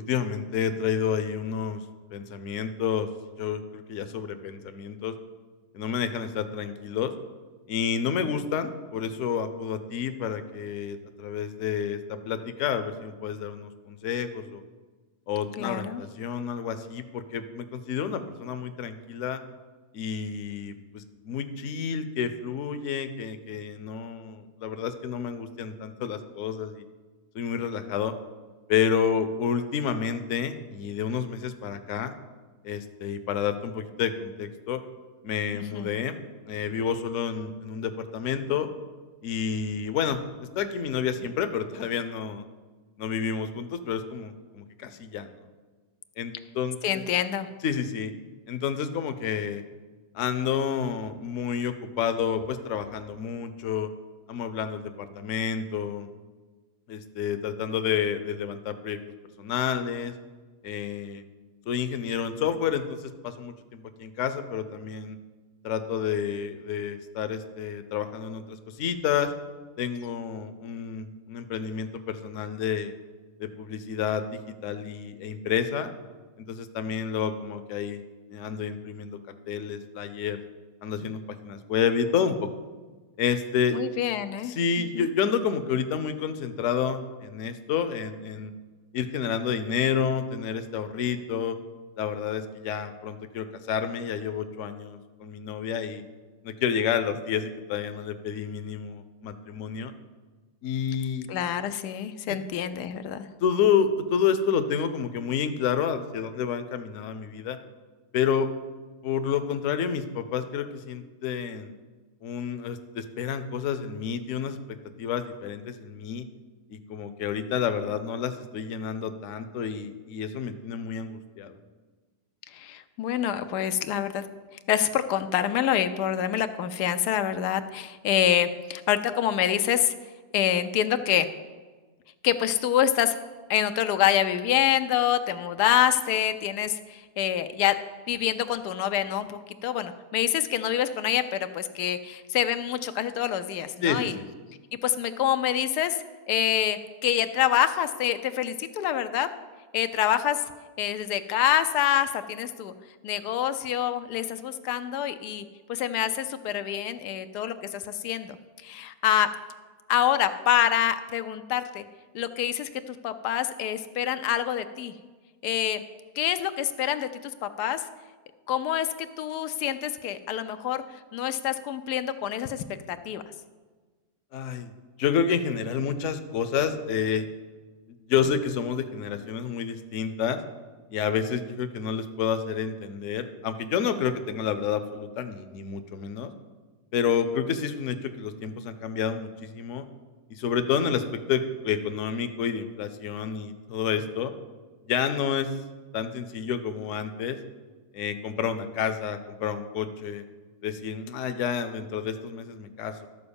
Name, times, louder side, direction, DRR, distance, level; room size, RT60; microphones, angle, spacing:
voice 1, 0.0-1.8 2.1-3.1 3.4-5.2 5.7-7.1 7.7-14.6 15.3-19.4 19.9-26.8 27.3-28.1 28.7-32.1 32.6-34.8 35.2-36.2 36.5-38.7 39.2-42.4 43.0-45.3 46.2-47.0 47.6-48.1 48.5-49.6 50.1-53.9 54.3-56.1 56.9-59.0 59.4-60.1 60.6-61.2 61.7-65.2 65.6-69.3 69.8-72.9 73.4-75.9 76.4-78.0 78.3-79.2 79.5-80.4 80.8-82.5 83.2-83.9 84.4-88.5 88.9-91.6 92.0-96.0 96.4-99.9 100.6-101.3 102.3-102.4 103.4-107.6 108.1-108.5 109.0-111.7 112.2-114.6 115.0-116.3 116.7-121.6 143.8-144.2 174.3-174.7 175.0-177.3 177.9-180.4 180.9-186.3 186.9-189.8 190.3-194.3 194.9-195.5 195.9-197.4 197.9-200.2 200.6-203.1, left 7 dB, 60° left, 9 dB, 0.9 m, -29 dB
voice 2, 15.6-16.0 35.5-35.9 46.8-47.5 83.7-84.5 84.9-85.1 101.3-103.3 122.5-124.3 124.7-129.9 130.3-131.3 132.2-133.1 133.5-137.7 138.1-144.1 144.8-149.3 149.7-150.4 150.8-152.7 153.0-158.4 158.6-159.3 159.9-161.8 162.1-164.9 165.4-165.8 166.2-167.8 168.5-170.8 171.1-173.2, left 11 dB, 90° left, 10 dB, 1.2 m, -26 dB
12.5 x 4.5 x 6.9 m, 1.3 s
omnidirectional pair, 1.7 m